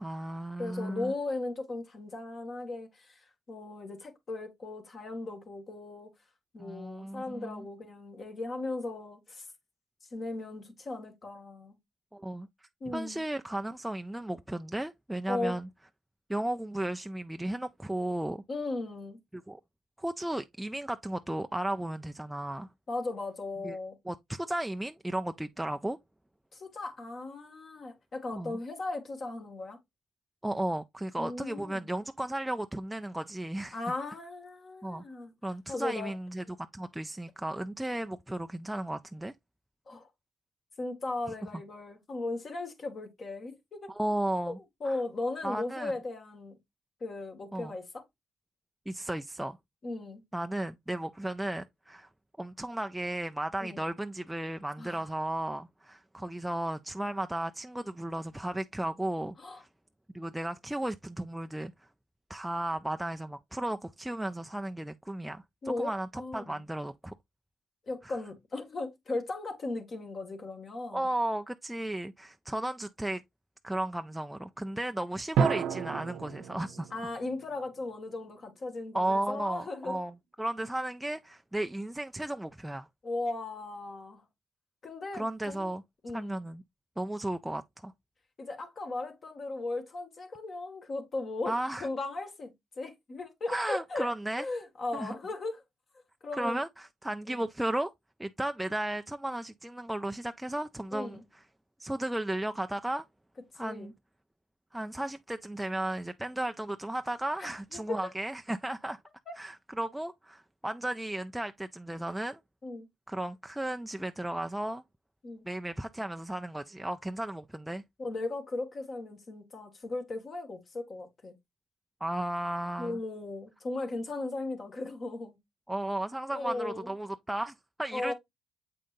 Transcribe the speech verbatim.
그래서 아. 노후에는 쪼끔 잔잔하게 뭐 이제 책도 읽고 자연도 보고 뭐 음. 사람들하고 그냥 얘기하면서 지내면 좋지 않을까. 어, 음. 현실 가능성 있는 목표인데? 어. 왜냐면 영어 공부 열심히 미리 해놓고, 음. 그리고 호주 이민 같은 것도 알아보면 되잖아. 맞아, 맞아. 이게 뭐 투자 이민? 이런 것도 있더라고. 투자 아 약간 어. 어떤 회사에 투자하는 거야? 어어. 그러니까 어떻게 보면 음. 영주권 살려고 돈 내는 거지. 아. 어. 그런 투자 맞아. 나 이민 제도 같은 것도 있으니까 은퇴 목표로 괜찮은 것 같은데? 진짜 내가 이걸 한번 실현시켜 볼게. 어, 어 너는 노후에 나는, 대한 그 목표가 어, 있어? 있어, 있어. 응. 나는, 내 목표는 엄청나게 마당이 응. 넓은 집을 만들어서 거기서 주말마다 친구들 불러서 바베큐하고 그리고 내가 키우고 싶은 동물들 다 마당에서 막 풀어놓고 키우면서 사는 게 내 꿈이야. 뭐 조그마한 텃밭 약간 만들어 놓고. 약간 별장 같은 느낌인 거지 그러면. 어, 그치. 전원주택 그런 감성으로. 근데 너무 시골에 있지는 않은 곳에서. 아 인프라가 좀 어느 정도 갖춰진 어, 곳에서? 어. 그런데 사는 게 내 인생 최종 목표야. 와. 근데 그런 돈 데서 음. 살면은 너무 좋을 것 같아. 이제 아까 말했던 대로 월 천 찍으면 그것도 뭐 아, 금방 할 수 있지. 그렇네. 어. 그러면 그러면 단기 목표로 일단 매달 천만 원씩 찍는 걸로 시작해서 점점 음. 소득을 늘려가다가 그치. 한, 한 사십 대쯤 되면 이제 밴드 활동도 좀 하다가 중후하게 그러고 완전히 은퇴할 때쯤 돼서는 음. 그런 큰 집에 들어가서 음. 매일매일 파티하면서 사는 거지. 어, 괜찮은 목표인데? 어, 내가 그렇게 살면 진짜 죽을 때 후회가 없을 것 같아. 아, 오, 정말 괜찮은 삶이다, 그거. 어, 어, 상상만으로도 어, 너무 좋다. 이룰 어,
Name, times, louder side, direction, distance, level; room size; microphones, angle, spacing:
voice 1, 0.0-1.1 6.6-7.7 12.1-12.5 12.9-15.7 16.3-18.4 19.3-19.6 20.0-22.7 23.6-23.8 24.1-26.0 28.3-28.6 30.4-33.8 34.8-35.0 35.4-36.4 36.7-39.3 43.9-44.6 44.8-45.0 45.4-45.9 47.5-47.7 48.9-49.6 50.3-52.1 52.4-59.7 60.1-61.7 62.3-67.1 68.0-68.2 70.9-73.2 73.6-76.9 78.9-82.9 85.1-85.8 86.1-86.6 87.0-87.9 91.5-91.9 93.5-94.4 94.9-95.2 96.4-97.9 98.2-101.2 101.8-103.0 103.6-103.9 104.7-109.0 109.4-112.4 113.1-114.8 115.5-117.8 122.0-123.0 125.7-127.5 127.8-128.1, right 1 dB, 5° right, 0.4 m, -34 dB
voice 2, 0.6-6.1 6.5-9.5 10.1-11.8 12.8-13.2 15.3-15.6 18.5-19.2 22.9-24.0 26.5-29.8 31.2-31.9 33.7-35.3 35.7-36.1 39.9-40.1 40.8-43.9 44.5-46.6 47.0-48.0 49.8-50.2 53.6-53.8 54.8-55.1 59.4-59.6 65.6-66.6 67.9-71.1 76.9-80.0 83.0-84.2 84.8-85.7 86.0-86.4 88.4-91.5 91.8-92.5 92.8-94.1 94.4-95.6 96.2-96.6 97.3-97.5 100.9-101.2 103.6-103.9 107.4-107.5 107.9-108.1 112.6-112.9 115.2-115.5 118.0-121.4 122.8-125.4 126.3-126.9 127.9-128.1, left 2 dB, 45° left, 2.0 m, -37 dB
sound 1, 75.3-78.1, right 7 dB, 75° right, 0.7 m, -32 dB
7.5 x 5.1 x 2.6 m
cardioid pair, 90°, 0 cm